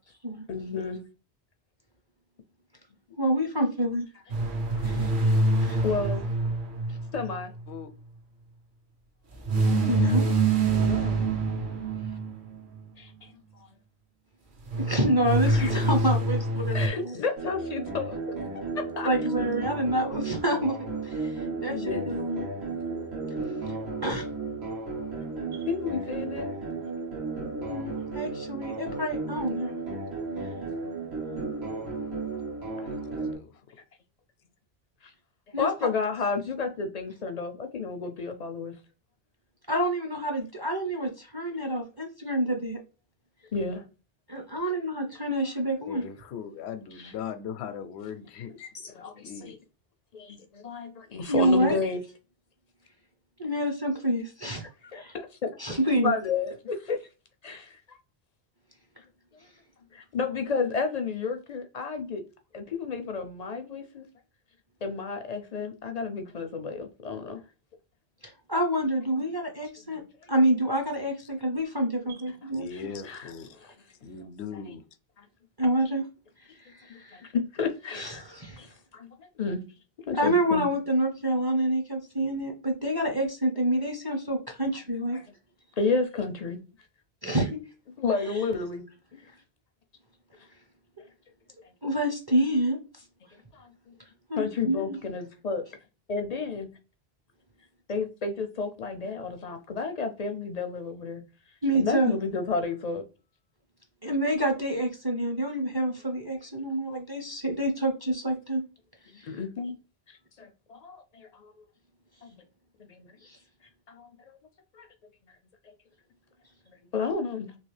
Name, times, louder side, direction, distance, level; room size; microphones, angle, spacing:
voice 1, 0.5-1.0 4.8-5.0 5.8-6.2 7.1-7.5 10.8-11.2 13.0-13.7 15.5-16.0 16.7-18.2 19.0-19.1 21.6-22.2 25.7-26.5 32.8-32.9 35.0-35.1 35.5-38.7 43.5-43.8 48.7-49.5 50.1-52.0 54.8-57.0 57.4-58.0 59.9-62.2 62.5-64.1 64.8-67.4 69.9-70.3 72.4-73.3 73.6-73.7 75.2-75.3 76.9-78.2 78.6-79.6 80.1-80.7 85.1-85.3 85.8-86.6 88.0-88.8 89.1-89.3 93.5-94.0 94.4-95.6 96.1-96.7 97.9-101.2 101.7-103.0 109.2-109.8 110.1-111.6 112.2-112.3 112.9-113.1 113.9-114.1 114.7-114.9 115.7-115.8 116.9-117.5, left 4 dB, 55° left, 0.5 m, -32 dB
voice 2, 3.2-4.0 4.8-5.1 5.6-5.8 9.9-10.2 14.8-16.9 19.0-20.8 21.0-21.3 21.6-22.4 24.0-24.2 25.5-25.7 27.7-29.8 35.5-35.7 39.7-42.8 44.3-46.0 51.3-51.8 53.4-54.7 55.0-55.2 55.6-56.1 68.5-70.0 70.3-72.7 75.6-76.0 76.8-77.2 78.0-78.6 80.2-85.2 87.2-87.6 91.8-92.8 94.3-95.0 101.6-102.1 104.0-108.6 113.2-113.4, right 1 dB, 30° right, 0.6 m, -27 dB
sound 1, 4.3-7.8 9.5-12.6 14.7-16.9, right 3 dB, 55° right, 0.9 m, -26 dB
sound 2, 17.4-33.4, right 3 dB, 80° right, 1.5 m, -34 dB
voice 3, 22.7-23.1 32.7-33.6 45.9-48.9 49.2-49.6 72.5-73.6 74.0-74.8, left 7 dB, 85° left, 0.8 m, -40 dB
3.1 x 2.8 x 3.2 m
omnidirectional pair, 1.1 m